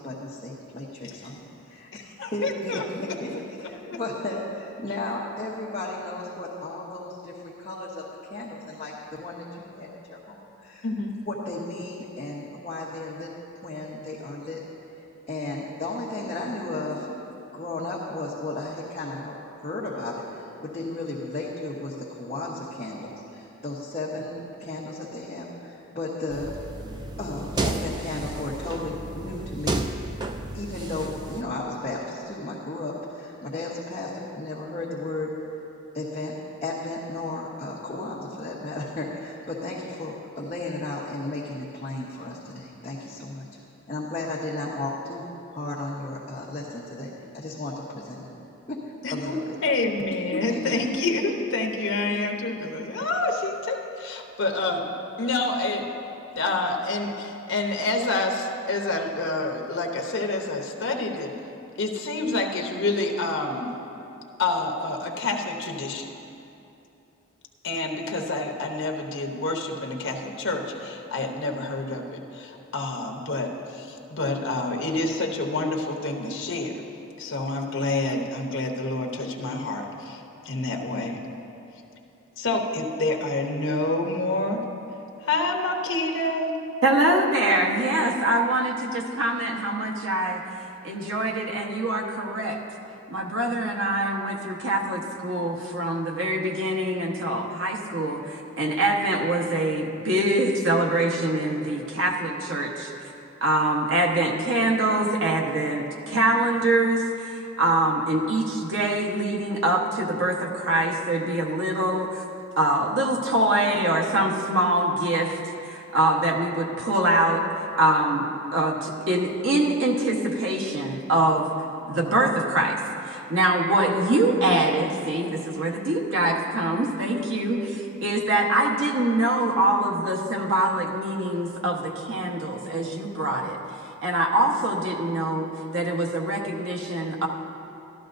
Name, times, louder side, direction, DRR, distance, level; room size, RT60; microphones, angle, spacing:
voice 1, 0.0-10.9 11.3-13.3 13.6-14.6 15.3-17.1 17.5-26.6 27.2-29.9 30.5-35.3 35.9-36.3 36.6-43.5 43.9-45.2 45.5-48.3 48.7-48.8 49.1-49.5 50.1-50.8, left 2 dB, 30° left, -7 dB, 1.0 m, -34 dB
voice 2, 1.9-2.8 3.6-4.0 10.8-11.2 49.0-54.8 55.2-55.9 56.3-61.3 61.8-63.8 64.4-66.1 67.6-76.8 77.2-81.2 82.4-84.6 85.2-86.6, left 2 dB, 75° left, 2 dB, 0.9 m, -28 dB
sound 1, 26.3-31.4, right 2 dB, 20° right, 0.4 m, -32 dB
voice 3, 86.8-90.4 90.8-92.6 93.1-102.9 103.4-112.2 112.6-117.4 117.8-121.5 121.9-133.6 134.0-137.3, right 1 dB, 90° right, 0 dB, 1.1 m, -24 dB
14.0 x 12.0 x 2.6 m, 2.8 s
head